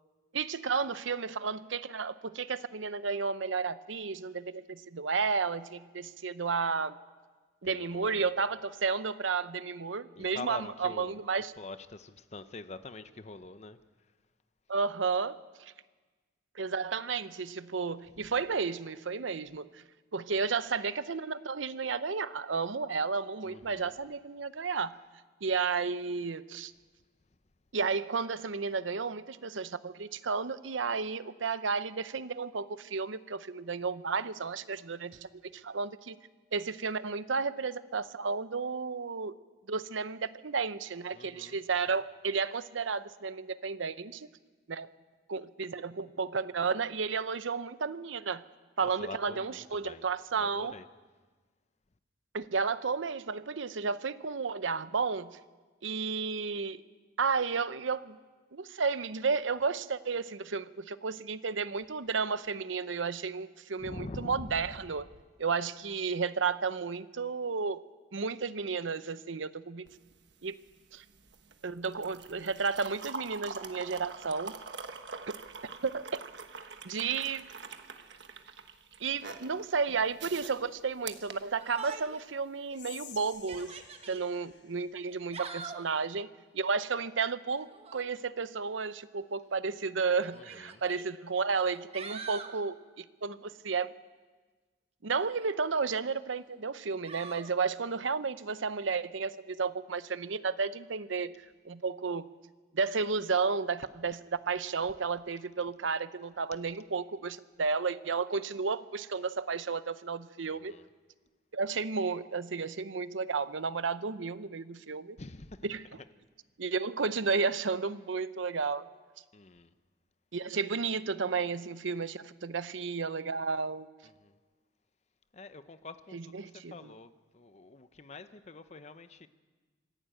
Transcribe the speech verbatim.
criticando o filme, falando por que, que, por que, que essa menina ganhou a melhor atriz, não deveria ter sido ela, tinha que ter sido a Demi Moore, e eu tava torcendo pra Demi Moore, e mesmo am amando mais... O plot da Substância é exatamente o que rolou, né? Aham, uhum. Exatamente, tipo, e foi mesmo, e foi mesmo. Porque eu já sabia que a Fernanda Torres não ia ganhar. Amo ela, amo muito, uhum. mas já sabia que não ia ganhar. E aí... E aí, quando essa menina ganhou, muitas pessoas estavam criticando, e aí o P H ele defendeu um pouco o filme, porque o filme ganhou vários Oscars durante a noite, falando que esse filme é muito a representação do, do cinema independente, né? Uhum. Que eles fizeram, ele é considerado cinema independente, né? Com, fizeram com pouca grana, e ele elogiou muito a menina, falando que ela deu um show de atuação, e ela atuou mesmo, e por isso, eu já fui com um olhar bom, e... Ah, eu, eu não sei, me diver... eu gostei assim, do filme, porque eu consegui entender muito o drama feminino, e eu achei um filme muito moderno. Eu acho que retrata muito, muitas meninas, assim, eu tô com... E eu tô com... retrata muitas meninas da minha geração, de... E não sei, aí por isso eu gostei muito, mas acaba sendo um filme meio bobo, você não, não entende muito a personagem. E eu acho que eu entendo por conhecer pessoas, tipo, um pouco parecida, parecida com ela, e que tem um pouco... E quando você é... Não limitando ao gênero para entender o filme, né? Mas eu acho que quando realmente você é mulher e tem essa visão um pouco mais feminina, até de entender um pouco dessa ilusão, da, dessa, da paixão que ela teve pelo cara que não estava nem um pouco gostando dela, e ela continua buscando essa paixão até o final do filme. Eu achei muito, assim, achei muito legal. Meu namorado dormiu no meio do filme. E eu continuei achando muito legal. Hum. E achei bonito também, assim, o filme. Achei a fotografia legal. Uhum. É, eu concordo com é tudo divertido. Que você falou. O, o que mais me pegou foi realmente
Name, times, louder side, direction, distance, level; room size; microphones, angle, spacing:
voice 1, 0.3-7.0 7.6-11.5 14.7-15.7 16.5-19.8 20.1-25.0 25.4-26.7 27.7-36.2 36.5-39.3 39.7-44.3 44.7-44.9 45.3-48.4 48.8-50.7 52.3-55.4 55.8-56.8 57.2-58.2 58.5-65.1 65.4-67.8 68.1-69.9 70.4-70.5 70.9-71.0 71.6-74.5 75.3-75.4 75.8-76.2 76.8-77.5 79.0-83.8 84.1-86.3 86.5-93.9 95.0-101.3 101.6-102.3 102.7-104.2 104.5-110.7 111.5-115.2 115.6-115.8 116.6-118.8 120.3-123.9 126.1-126.9, right 5 dB, 85° right, 0.7 m, -32 dB
voice 2, 7.6-8.3 10.2-11.2 11.6-13.8 18.2-18.3 23.4-23.9 41.1-41.6 48.8-50.0 50.4-50.8 63.8-64.7 90.3-90.8 110.4-110.9 115.2-115.7 119.3-119.7 124.2-124.4 125.3-129.3, left 3 dB, 35° left, 0.7 m, -45 dB
sound 1, 69.9-82.2 83.4-83.6, right 5 dB, 65° right, 1.3 m, -45 dB
Yell, 81.6-82.3 82.7-82.8 83.3-84.2 85.1-85.9 87.7-88.1 89.3-89.4 90.2-91.0 91.6-92.6 95.2-95.9 97.0-97.5, right 5 dB, 30° right, 1.2 m, -44 dB
Whispering, 82.7-85.9, left 11 dB, 70° left, 0.9 m, -52 dB
25.0 x 11.5 x 9.0 m
head